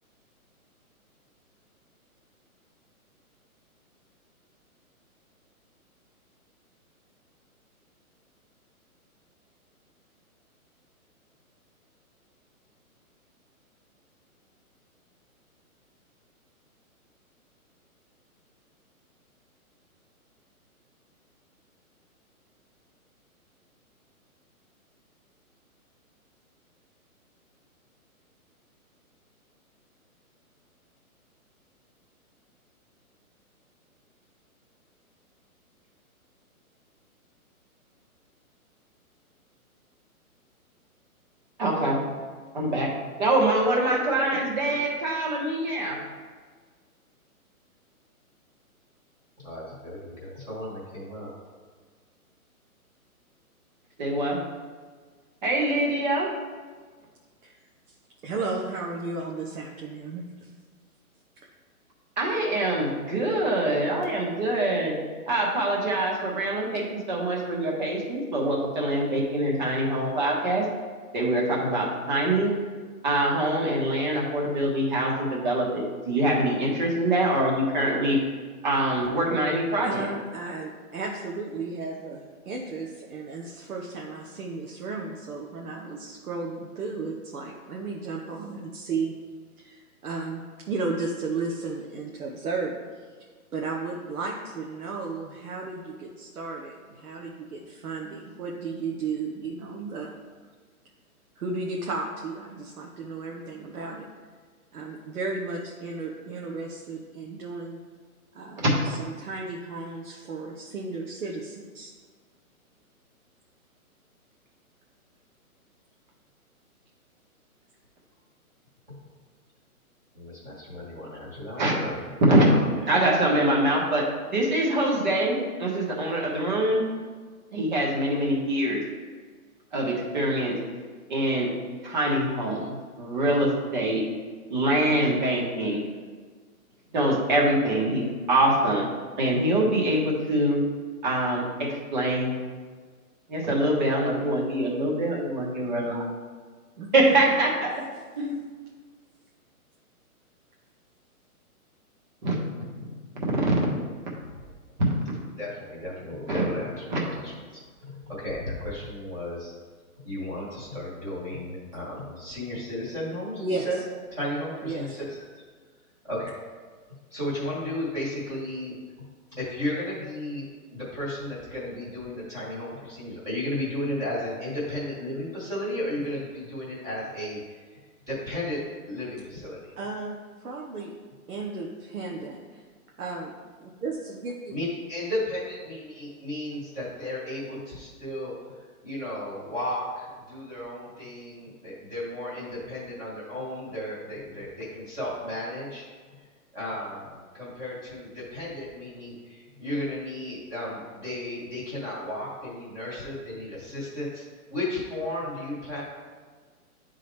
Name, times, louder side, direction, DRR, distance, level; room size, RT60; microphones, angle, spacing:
voice 1, 41.6-42.0 42.5-42.9 43.2-46.0 54.0-54.4 55.4-56.3 62.2-65.0 65.3-70.6 71.1-72.5 73.0-78.2 78.6-80.1 108.6-108.7 121.6-121.8 122.2-122.5 122.9-124.1 124.3-126.8 127.5-128.8 129.7-130.6 131.1-131.5 131.8-134.0 134.5-135.8 136.9-138.9 139.2-140.6 141.0-142.4 143.3-146.0 146.9-147.7 148.1-148.3 152.2-152.4 152.7-152.9 153.3-153.6 154.8-154.9 156.3-156.4 156.9-157.0, right 1 dB, 30° right, -3 dB, 1.4 m, -24 dB
voice 2, 49.4-51.3 118.9-119.0 120.1-122.0 122.5-122.8 155.4-157.3 157.8-159.5 160.0-163.8 164.1-165.4 166.0-166.3 167.1-168.7 169.3-170.4 170.7-177.6 178.1-178.6 178.9-179.7 184.5-188.3 188.8-195.8 196.5-204.2 204.5-205.8, left 1 dB, 5° right, -9 dB, 1.5 m, -34 dB
voice 3, 58.2-60.5 79.8-89.1 89.6-93.1 93.5-100.2 101.4-104.1 104.7-107.8 108.3-108.6 109.0-111.9 146.8-146.9 163.4-163.7 164.6-165.0 179.8-181.0 181.3-182.6 183.0-183.3 183.6-184.5, right 3 dB, 70° right, -1 dB, 1.1 m, -34 dB
10.0 x 3.9 x 3.3 m, 1.5 s
hypercardioid pair, 165°, 44 cm